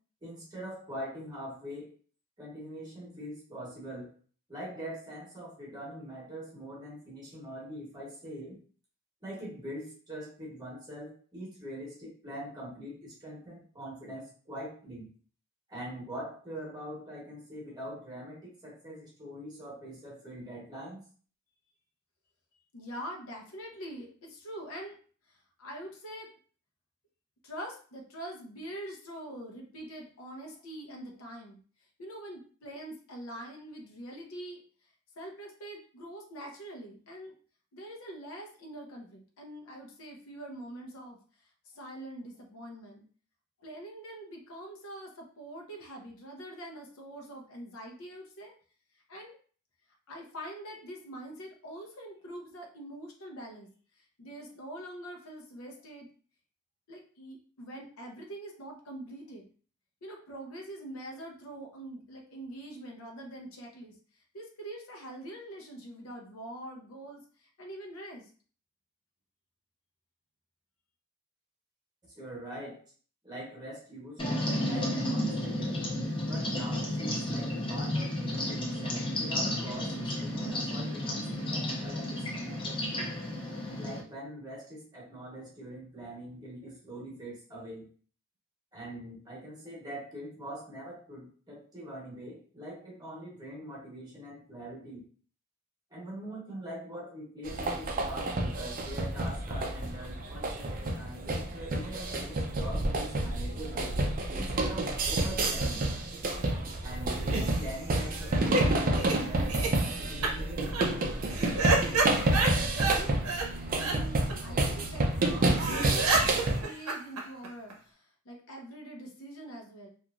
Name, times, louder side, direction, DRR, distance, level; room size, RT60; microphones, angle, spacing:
voice 1, 0.2-1.9 2.4-4.1 4.5-8.6 9.2-15.1 15.7-21.0 72.1-72.8 73.2-75.8 76.2-83.1 83.8-87.9 88.7-95.0 95.9-103.9 104.3-105.8 106.8-110.7, equal, 20° right, -4 dB, 1.0 m, -43 dB
voice 2, 22.7-25.0 25.3-26.4 27.4-31.6 32.0-34.6 35.2-37.3 37.7-41.2 41.7-43.0 43.6-48.5 48.9-49.4 50.1-53.7 53.9-56.1 56.9-59.4 60.0-63.9 64.3-68.3 112.2-113.2 113.7-116.3 116.6-119.9, right 1 dB, 65° left, 1 dB, 0.6 m, -44 dB
sound 1, 74.2-84.0, left 1 dB, 25° left, 0.6 m, -32 dB
Drums Venice beach, 97.4-116.6, right 2 dB, 40° right, 0.4 m, -29 dB
sound 2, 107.1-108.6 109.0-109.1 109.5-109.7 110.2-110.3 110.6-110.9 111.3-113.0 113.2-113.5 113.8-113.9 114.3-114.4 114.6-114.7 114.9-115.0 115.3-115.4 115.6-117.7, right 3 dB, 75° right, 0.7 m, -29 dB
2.9 x 2.4 x 2.4 m, 0.43 s
head